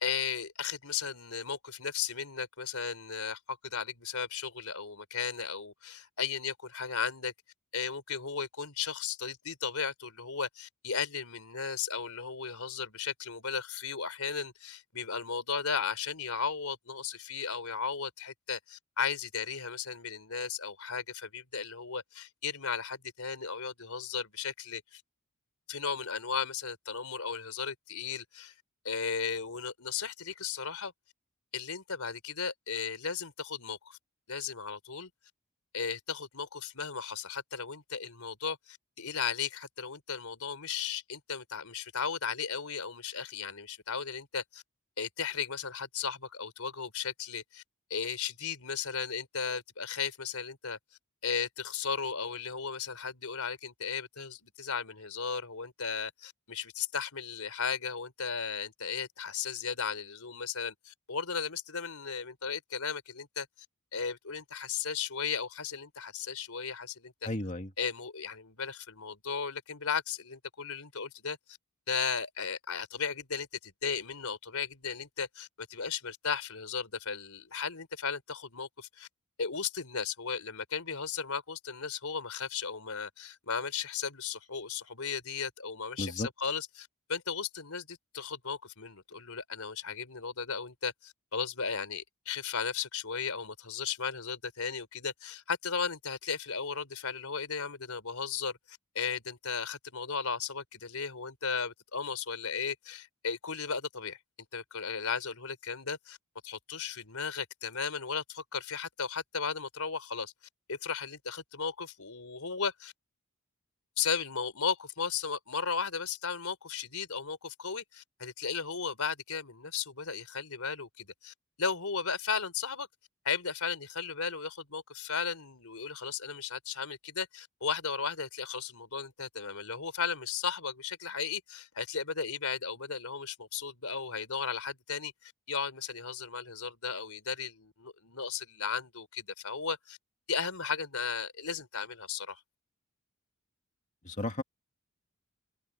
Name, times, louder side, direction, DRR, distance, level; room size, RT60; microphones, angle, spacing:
voice 1, 0.0-7.3 7.7-25.0 25.7-28.5 28.8-30.9 31.5-34.0 34.3-35.1 35.7-44.6 45.0-47.6 47.9-50.8 51.2-63.5 63.9-67.3 67.8-71.4 71.9-79.1 79.4-104.2 104.5-106.2 106.4-110.3 110.7-112.9 114.0-122.9 123.2-140.0 140.3-142.4, left 6 dB, 85° left, 3.7 m, -35 dB
voice 2, 67.2-67.7 86.0-86.3 144.0-144.4, left 1 dB, 35° left, 2.1 m, -34 dB
open air
head